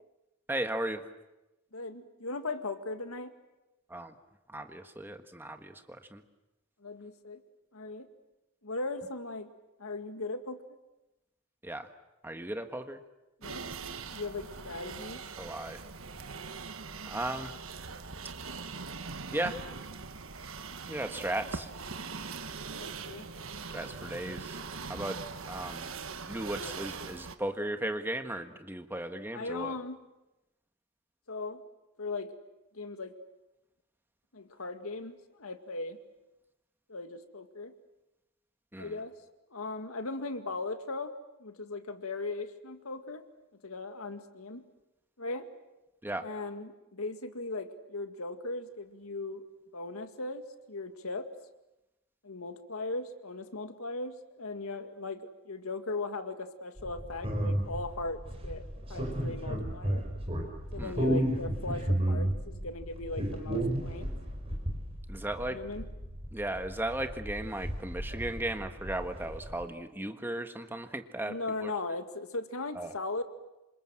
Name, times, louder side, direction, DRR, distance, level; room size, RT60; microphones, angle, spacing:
voice 1, 0.5-1.0 3.9-4.1 4.5-6.2 11.6-11.9 12.2-13.0 15.4-15.8 17.1-17.5 19.3-19.6 20.9-21.7 23.7-24.6 24.9-25.2 25.5-25.9 26.3-29.7 38.7-38.9 46.0-46.2 60.8-60.9 65.1-65.6 66.3-71.7 72.7-72.9, right 1 dB, 10° right, 7 dB, 1.5 m, -36 dB
voice 2, 1.7-3.3 6.8-7.4 7.7-8.1 8.6-9.5 9.8-10.6 13.4-13.7 14.1-15.2 22.8-23.3 29.3-30.0 31.3-31.6 32.0-32.3 32.7-33.1 34.3-36.0 36.9-37.7 38.8-39.1 39.5-41.1 41.4-43.2 43.6-44.6 45.2-45.5 46.2-49.4 49.7-51.3 52.2-60.0 60.7-64.1 65.5-65.9 71.2-73.2, left 3 dB, 80° left, 8 dB, 2.1 m, -38 dB
sound 1, 13.4-27.4, right 4 dB, 70° right, 1.4 m, -41 dB
sound 2, 56.8-69.6, right 1 dB, 25° right, 5.6 m, -34 dB
27.5 x 27.0 x 7.7 m, 0.96 s
head